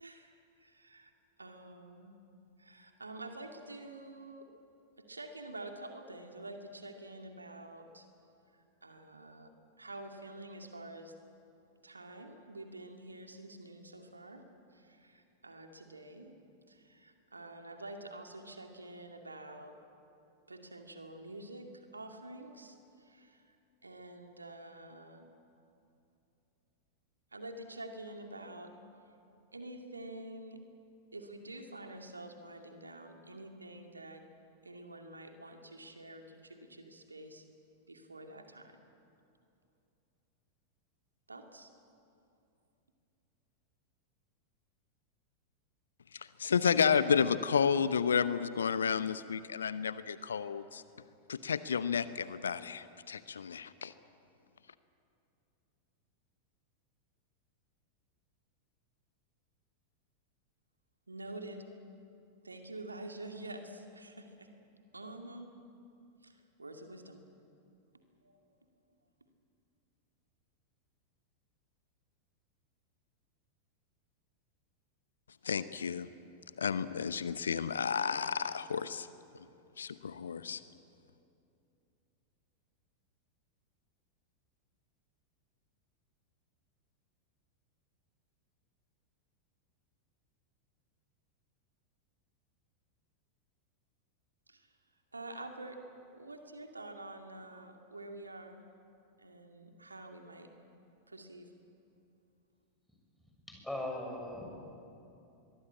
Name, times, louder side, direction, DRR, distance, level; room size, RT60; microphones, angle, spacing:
voice 1, 0.0-1.1 1.4-2.1 2.6-4.5 5.0-8.0 8.5-9.5 9.8-11.1 11.8-14.4 14.7-16.3 16.7-19.7 20.5-23.6 23.8-25.2 27.3-28.7 29.5-30.6 31.1-34.3 34.6-37.4 37.9-38.8 41.3-41.7 61.1-61.6 62.4-64.5 64.9-65.5 66.2-67.2 68.2-68.5 94.5-94.7 95.1-95.8 96.1-98.7 99.2-100.5 101.1-101.5, right 2 dB, 80° right, 4 dB, 2.4 m, -48 dB
voice 2, 46.1-50.8 51.3-53.9 75.4-76.1 76.6-79.1 79.8-80.6, left 6 dB, 70° left, 14 dB, 0.8 m, -31 dB
voice 3, 103.5-104.5, left 1 dB, 5° left, 0 dB, 6.8 m, -39 dB
24.0 x 22.5 x 8.6 m, 2.7 s
figure-of-eight pair, 90°, 0 cm